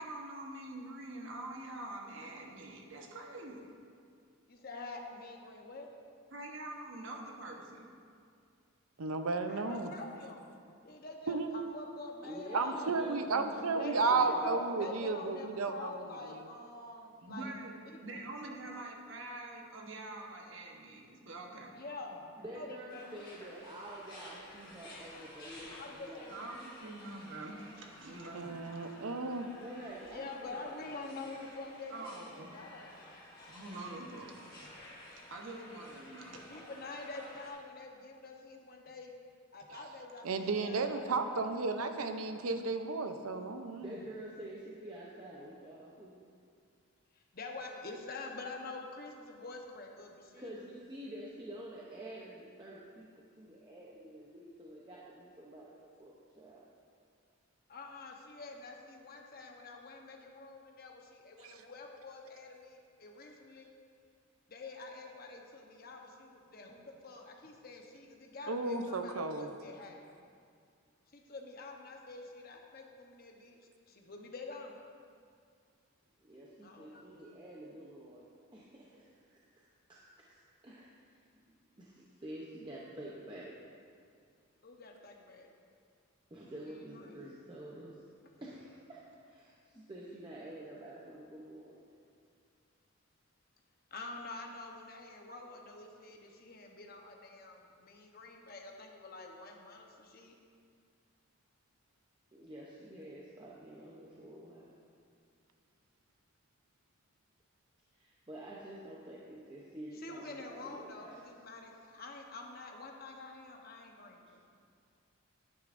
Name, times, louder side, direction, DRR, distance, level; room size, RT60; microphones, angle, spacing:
voice 1, 0.0-3.7 6.3-7.9 17.2-17.8 18.0-21.8 26.3-28.9 31.9-32.5 33.5-34.7 35.3-36.4, right 2 dB, 60° right, 1 dB, 1.1 m, -45 dB
voice 2, 4.5-5.9 9.4-10.6 10.8-12.9 13.8-17.5 18.1-18.2 21.7-23.3 24.7-24.8 25.8-26.6 30.1-33.2 36.3-39.1 39.5-41.1 41.3-41.6 47.3-50.5 57.7-63.7 64.5-70.0 71.1-74.8 76.6-77.2 84.6-85.5 86.6-87.3 89.7-89.8 93.9-100.3 110.0-114.4, left 3 dB, 45° left, 1 dB, 0.9 m, -47 dB
voice 3, 9.0-9.9 11.3-11.5 12.5-16.2 28.3-29.5 40.2-43.9 61.4-61.6 68.5-69.5, right 3 dB, 90° right, 7 dB, 0.6 m, -33 dB
voice 4, 12.2-14.6 22.4-26.9 29.6-31.3 43.7-46.2 50.4-53.1 53.4-56.7 76.2-79.1 80.2-81.0 81.8-83.5 86.3-88.0 88.4-91.8 102.3-104.7 107.9-111.2, right 1 dB, 20° right, -5 dB, 0.7 m, -48 dB
sound 1, 22.9-37.5, left 1 dB, 20° left, 1.9 m, -53 dB
10.5 x 9.7 x 2.6 m, 2.3 s
head